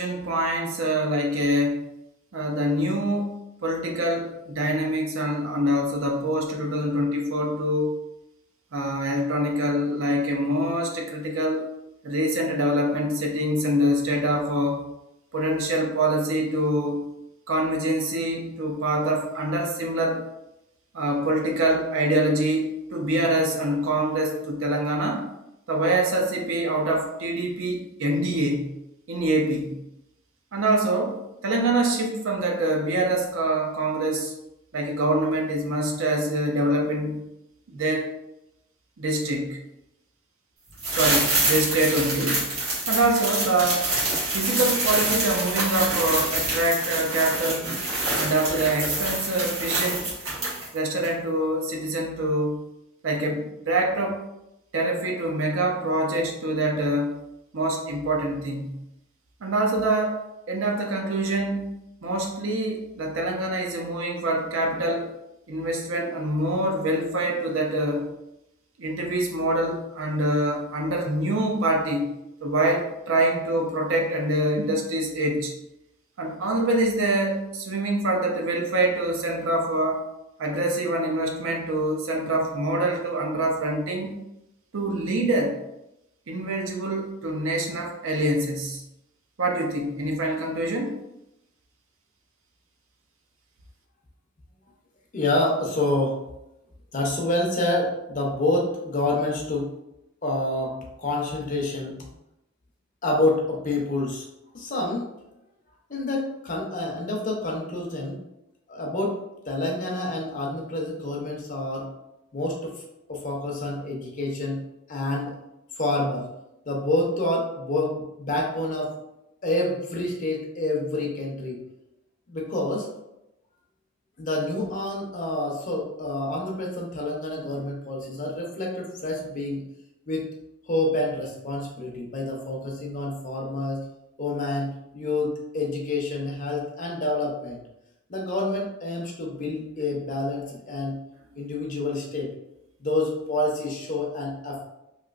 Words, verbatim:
points uh, like uh, uh, the new political dynamics and, and also the post twenty twenty-four to uh, electronical like a most critical recent development settings and the state of uh, potential policy to convergency to path of under similar uh, political ideology to B R S and Congress to Telangana, the Y S R C P out of T D P N D A in A P. And also, Telangana shift from that uh, B R S co- Congress like a government is must as uh, developing their district, sorry, their state only. And also the physical quality the moving of uh, attract uh, capital and also the expense uh, fishing restaurant to citizen to like a backdrop therapy to mega projects to that uh, most important thing. And also the end of the conclusion, mostly the Telangana is moving for capital investment and more welfare to that uh, interface model and uh, under new party while trying to protect and uh, industry's edge. And Andhra Pradesh is the swimming for the welfare to center of uh, aggressive and investment to center of model to under fronting to leader invincible to nation of alliances. What do you think? Any final conclusion? Yeah, so that's well said. The both governments to uh, concentration about people's some in the con- uh, end of the conclusion about Telangana and Andhra Pradesh governments are most f- focus on education and farmers. The both are bo- backbone of every state, every country because the new on uh, so uh, Andhra Pradesh and Telangana government policies are reflected fresh being with hope and responsibility by the focusing on farmers, women, youth, education, health, and development. The government aims to build a balanced and individual state. Those policies show an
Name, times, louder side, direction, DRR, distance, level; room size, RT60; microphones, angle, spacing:
voice 1, 0.0-1.8 2.3-7.9 8.7-11.6 12.0-14.8 15.3-17.1 17.5-20.2 20.9-25.3 25.7-28.8 29.1-29.8 30.5-34.3 34.7-37.2 37.7-38.1 39.0-39.6 40.9-42.5 42.9-43.9 44.3-47.7 48.2-50.1 50.7-52.6 53.0-54.2 54.7-57.2 57.5-58.8 59.4-61.7 62.0-65.1 65.5-68.1 68.8-72.1 72.4-75.5 76.2-80.0 80.4-84.2 84.7-85.6 86.3-88.8 89.4-91.0, right 1 dB, 70° right, 1 dB, 0.6 m, -25 dB
sound 1, 40.8-50.8 51.0-51.1, right 2 dB, 90° right, 1.3 m, -26 dB
voice 2, 95.1-96.3 96.9-99.7 100.2-102.0 103.0-104.2 104.5-105.1 105.9-108.2 108.7-109.2 109.5-111.9 112.3-112.8 113.1-114.6 114.9-115.4 115.8-116.3 116.7-118.9 119.4-121.6 122.3-122.9 124.2-129.6 130.1-130.3 130.7-133.9 134.2-137.6 138.1-141.0 141.4-142.3 142.8-144.6, left 2 dB, 40° left, -1 dB, 0.6 m, -27 dB
3.0 x 2.9 x 2.3 m, 0.88 s
head